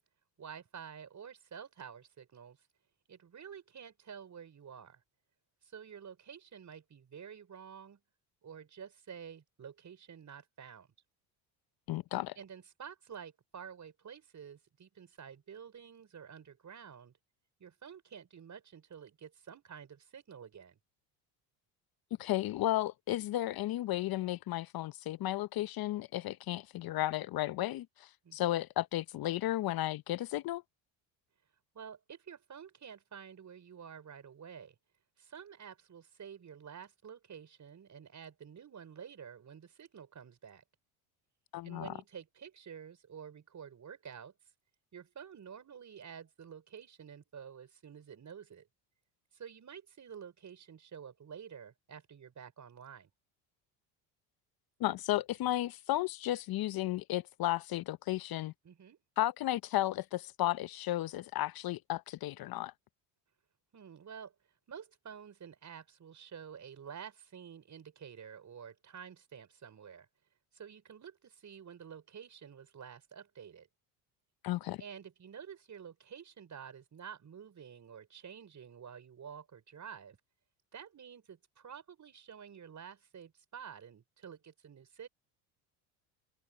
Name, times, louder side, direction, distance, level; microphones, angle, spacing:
voice 1, 0.4-2.6 3.1-5.0 5.6-8.0 8.4-10.9 12.4-17.1 17.6-20.8 28.2-28.6 31.7-34.8 35.2-40.6 41.6-44.3 44.9-48.7 49.3-53.1 58.6-59.0 63.7-64.3 64.7-70.1 70.5-73.7 74.8-80.2 80.7-85.1, right 7 dB, 40° right, 5.4 m, -50 dB
voice 2, 11.9-12.4 22.2-30.6 41.5-41.9 54.8-58.5 59.2-62.7 74.4-74.8, left 15 dB, 50° left, 0.7 m, -34 dB
supercardioid pair, 80°, 45 cm